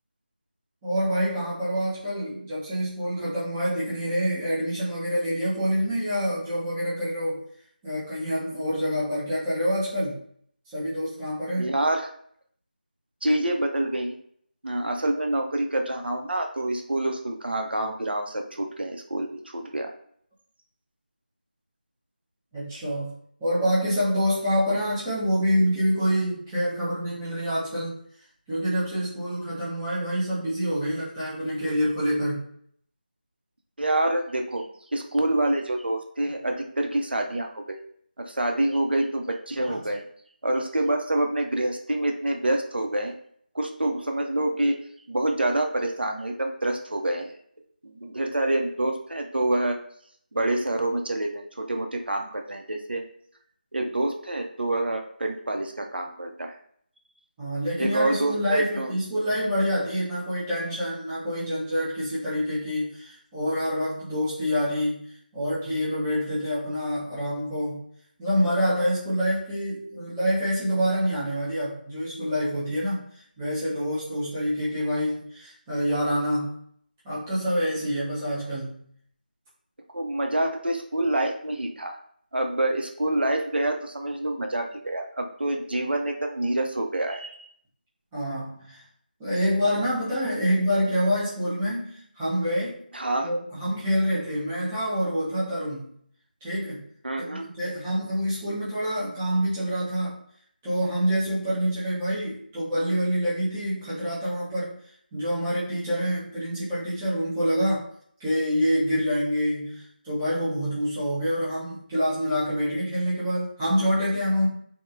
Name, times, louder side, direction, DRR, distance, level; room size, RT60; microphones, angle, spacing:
voice 1, 0.8-7.4 7.8-10.2 10.7-11.7 22.5-23.1 23.4-28.0 28.5-32.5 39.7-39.8 57.4-65.0 65.3-67.8 68.2-73.1 73.4-76.6 77.0-78.8 88.1-88.8 89.2-92.8 93.2-95.9 96.4-96.8 97.2-100.2 100.6-104.7 105.1-107.8 108.2-114.5, equal, 5° right, -11 dB, 0.3 m, -26 dB
voice 2, 11.6-12.1 13.2-14.1 14.6-19.9 33.8-37.8 38.2-40.0 40.4-43.1 43.5-44.8 45.1-47.4 47.8-49.8 50.3-53.1 53.7-56.6 57.8-58.9 79.9-82.0 82.3-87.5 92.9-93.3 97.0-97.4, right 1 dB, 90° right, 3 dB, 0.6 m, -27 dB
3.4 x 2.0 x 2.7 m, 0.63 s
figure-of-eight pair, 175°, 5 cm